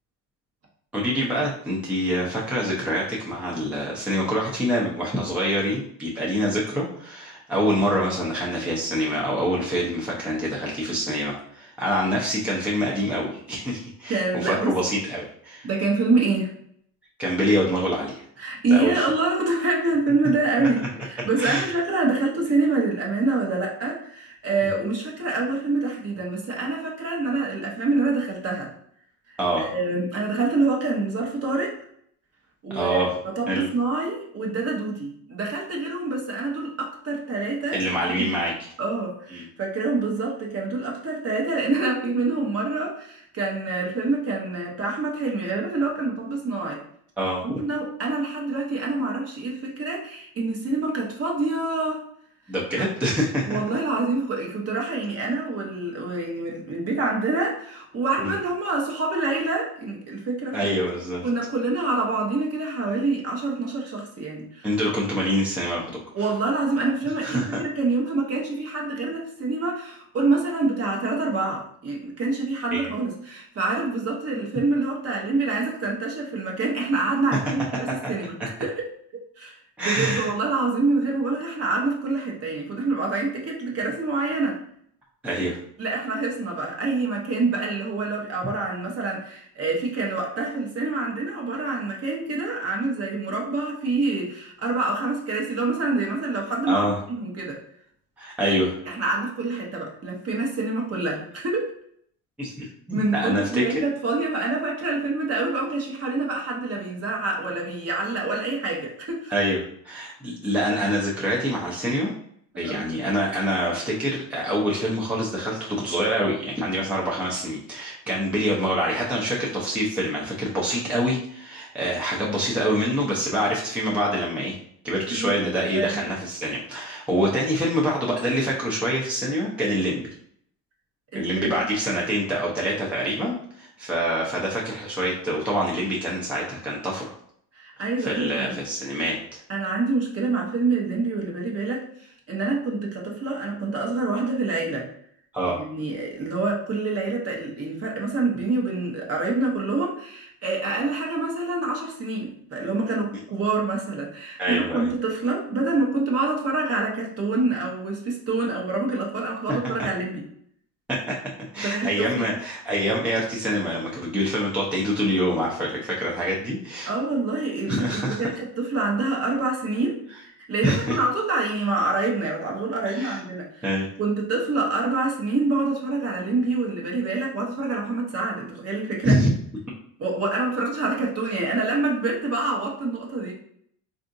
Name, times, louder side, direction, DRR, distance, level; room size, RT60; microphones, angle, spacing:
voice 1, 0.9-15.7 17.2-18.2 18.7-19.0 20.6-20.7 21.4-21.7 29.4-29.7 32.7-33.1 33.5-33.7 37.7-38.5 39.3-39.4 47.2-47.4 52.5-53.6 58.2-58.3 60.5-61.3 64.6-66.0 67.2-67.6 72.7-72.9 79.8-80.3 85.2-85.6 96.7-97.0 98.2-98.8 102.4-103.8 109.3-112.1 112.6-124.6 124.8-130.0 131.1-137.2 137.8-139.2 145.3-145.6 153.1-153.2 154.4-154.9 160.9-161.2 161.5-166.9 167.7-168.2 170.6-171.0 172.8-173.2 173.6-173.9 179.0-179.3, equal, 5° right, -4 dB, 0.6 m, -26 dB
voice 2, 14.1-14.7 15.6-16.5 18.4-20.8 21.1-28.7 29.3-31.7 32.6-38.3 38.8-46.8 47.4-52.0 52.8-52.9 53.5-60.7 61.2-64.7 66.1-78.3 78.6-84.6 85.8-96.9 97.2-97.6 98.9-101.7 102.9-109.3 112.6-112.8 125.1-125.4 125.7-126.1 131.1-131.6 137.5-138.6 139.5-144.9 145.5-160.2 161.6-162.2 166.9-173.6 174.0-179.2 180.0-183.3, right 3 dB, 35° right, -1 dB, 1.0 m, -26 dB
3.4 x 2.6 x 2.6 m, 0.66 s
supercardioid pair, 90°, 41 cm